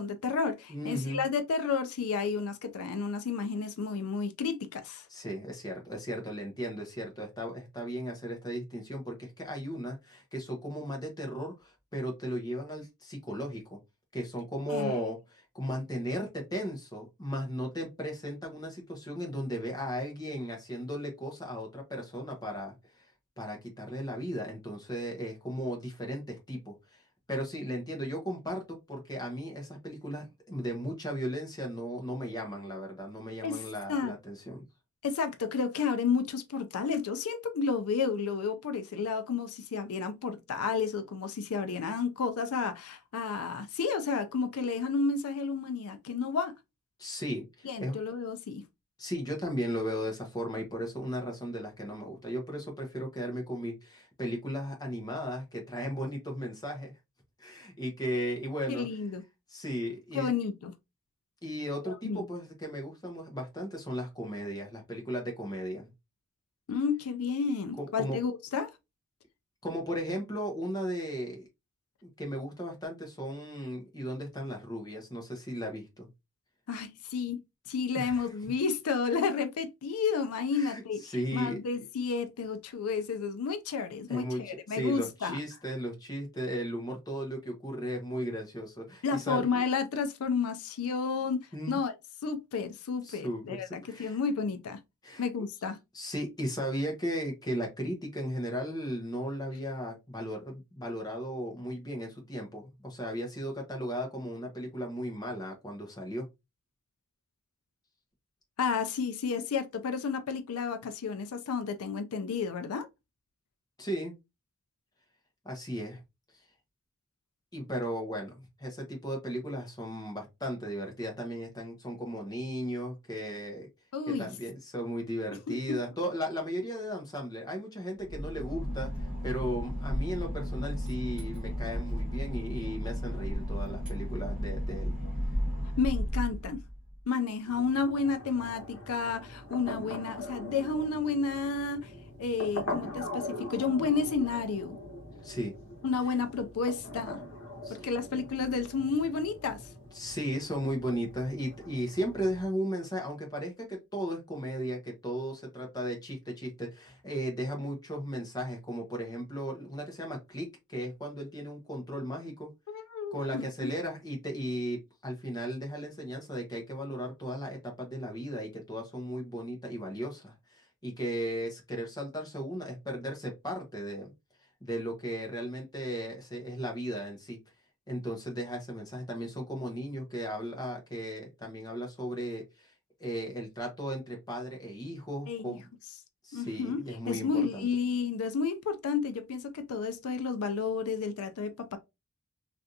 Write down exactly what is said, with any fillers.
de terror. En sí, las de terror sí hay unas que traen unas imágenes muy, muy críticas. Sí, es cierto, es cierto, le entiendo, es cierto. Está, está bien hacer esta distinción porque es que hay unas que son como más de terror, pero te lo llevan al psicológico, que son Eh, como, como mantenerte tenso, más no te presentan una situación en donde ve a alguien haciéndole cosas a otra persona para, para quitarle la vida. Entonces es como diferentes tipos. Pero sí, le entiendo, yo comparto porque a mí esas películas de mucha violencia no, no me llaman, la verdad, no me llaman la, la esa- atención. Exacto, creo que abren muchos portales. Yo siento, lo veo, lo veo por ese lado como si se abrieran portales o como si se abrieran cosas a, a, sí, o sea, como que le dejan un mensaje a la humanidad que no va. Sí, Bien, es, yo lo veo así. sí, yo también lo veo de esa forma y por eso es una razón de las que no me gusta. Yo por eso prefiero quedarme con mis películas animadas que traen bonitos mensajes y que, y Qué bueno, lindo, sí, qué y, bonito, y qué otro tipo bonito. pues que me gustan mu- bastante son las comedias, las películas de comedia. Mm, qué bien. Co- ¿Cuál te Como, gusta? como por ejemplo una de que me gusta bastante son ¿Y dónde están las rubias? No sé si la has visto. Ay, sí, sí, la hemos visto, la he repetido, imagínate, más Sí, de siete, ocho veces. Es muy chévere, es es muy muy, ch- chévere, me sí, los gusta. chistes, los chistes, el humor, todo lo que ocurre es muy gracioso. Y La sabe, forma de la transformación, no, mm, es súper, súper, de súper, verdad sí. que sí, es muy bonita, me gusta. Sí, y sabía que, que la crítica en general no la había valor- valorado muy bien en su tiempo. O sea, había sido catalogada como una película muy mala cuando salió. Ah, sí, sí, es cierto, pero es una película de vacaciones hasta donde tengo entendido, ¿verdad? Sí, así es. Y pero bueno, ese tipo de películas son bastante divertidas. También están, son como niños que, que Uy, también son muy divertidas. To- la, la mayoría de Adam Sandler, hay mucha gente que no le gusta, pero a mí en lo personal sí me caen muy bien y, y me hacen reír todas las películas de, de él. me encantan. Maneja una buena temática, una buena, o sea, deja una buena, eh, ¿cómo te especifico yo? Un buen escenario, Sí, una buena propuesta, porque las películas de él son muy bonitas. sí, son muy bonitas y, y siempre dejan un mensaje, aunque parezca que todo es comedia, que todo se trata de chiste, chiste, eh, deja muchos mensajes, como por ejemplo una que se llama Click, que es cuando él tiene un control mágico con la que aceleras y, te, y al final deja la enseñanza de que hay que valorar todas las etapas de la vida y que todas son muy bonitas y valiosas y que es querer saltarse una es perderse parte de, de lo que realmente se- es la vida en sí. Entonces deja ese mensaje. También son como niños que habla, que también habla sobre eh, el trato entre padre e hijos. E con- hijos. Sí, Ujú. es muy Es muy importante. lindo, es muy importante. Yo pienso que todo esto de los valores, del trato de papá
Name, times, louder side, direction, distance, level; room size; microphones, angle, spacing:
voice 1, 0.0-5.1 14.7-15.0 33.4-33.6 33.9-34.1 35.0-46.5 47.6-48.6 58.7-59.2 60.1-60.7 61.8-62.2 66.7-68.7 76.7-77.4 77.7-85.4 89.0-91.9 92.2-94.8 95.2-95.8 108.6-112.9 123.9-124.3 125.5-125.8 135.8-136.6 137.1-141.9 142.2-144.8 145.8-147.2 147.7-149.6 162.7-163.7 185.3-185.6 186.3-191.8, left 5 dB, 80° left, 0.4 m, -31 dB
voice 2, 0.7-1.2 5.1-13.8 14.1-23.1 23.4-27.0 27.3-34.6 47.0-48.0 49.0-56.9 57.4-58.9 59.5-60.3 61.4-65.9 67.8-68.2 69.6-71.5 72.0-76.1 78.0-78.2 80.6-81.6 84.1-89.6 91.5-91.8 93.0-94.2 95.0-95.3 95.9-106.3 113.8-114.1 115.4-116.0 117.5-123.7 124.2-134.9 145.2-145.6 147.6-147.8 149.9-162.5 163.1-174.1 174.6-177.4 177.9-182.7 183.0-185.6 186.2-187.7, equal, 15° left, 0.9 m, -36 dB
Boat Water vehicle / Engine, 128.0-137.0, equal, 5° right, 1.4 m, -33 dB
sound 1, 137.4-152.5, left 1 dB, 55° left, 1.1 m, -42 dB
3.3 x 2.5 x 2.7 m
head